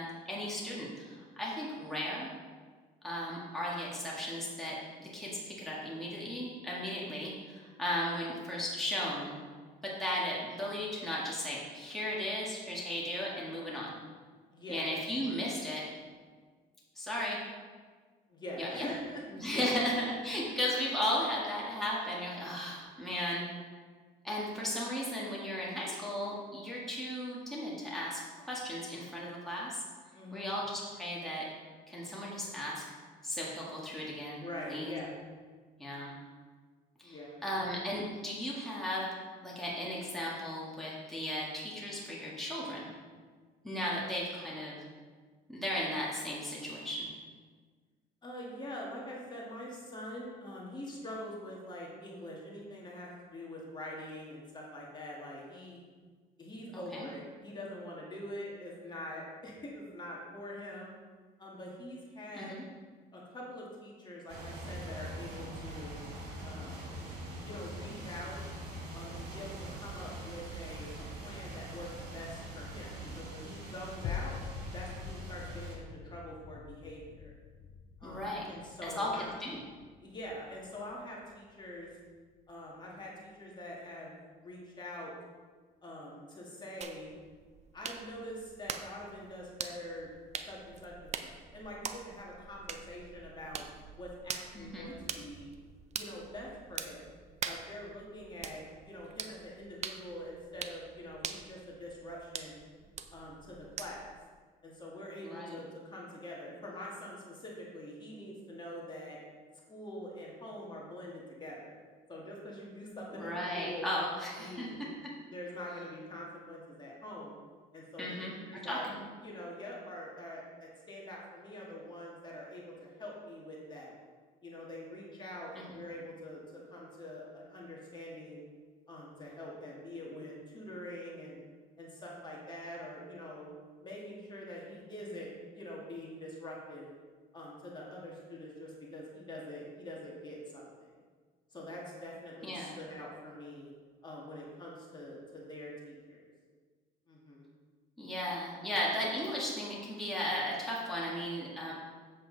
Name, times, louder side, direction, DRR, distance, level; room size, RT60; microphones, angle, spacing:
voice 1, 0.0-2.3 3.0-9.4 9.8-13.9 14.7-15.8 16.9-17.4 18.6-18.8 19.4-23.4 24.2-29.8 30.3-31.4 31.9-32.8 33.2-35.0 35.8-36.1 37.0-37.2 37.4-39.1 39.4-42.9 43.6-44.8 45.5-47.1 56.7-57.1 62.3-62.6 78.0-78.4 78.8-79.1 79.4-79.6 94.5-94.8 105.2-105.6 113.2-114.7 118.0-119.0 142.4-142.8 148.0-151.7, left 1 dB, ahead, -6 dB, 1.8 m, -36 dB
voice 2, 14.5-14.9 18.3-19.7 30.1-30.5 34.4-35.1 37.0-37.4 48.2-55.8 56.4-60.9 61.4-62.6 63.1-66.0 66.4-66.9 67.4-68.4 68.9-74.4 74.7-77.3 78.0-79.3 80.0-81.9 82.5-84.1 84.4-85.1 85.8-87.1 87.7-90.1 90.5-93.6 94.0-95.5 95.9-97.1 97.4-102.6 103.1-104.1 104.6-109.2 109.7-111.8 112.1-113.9 114.3-114.8 115.2-117.4 117.7-118.2 118.5-118.9 119.2-123.9 124.4-128.4 128.9-131.4 131.8-133.5 133.8-136.9 137.3-140.6 141.5-143.7 144.0-146.3 147.1-147.4, left 1 dB, 25° left, -3 dB, 2.0 m, -45 dB
sound 1, 64.3-75.8, right 1 dB, 85° right, 2.6 m, -43 dB
sound 2, 74.0-82.6 83.1-83.2, left 7 dB, 50° left, 0.5 m, -45 dB
sound 3, 86.8-104.2, right 7 dB, 40° right, 0.6 m, -44 dB
7.6 x 7.5 x 4.0 m, 1.5 s
cardioid pair, 110°, 17 cm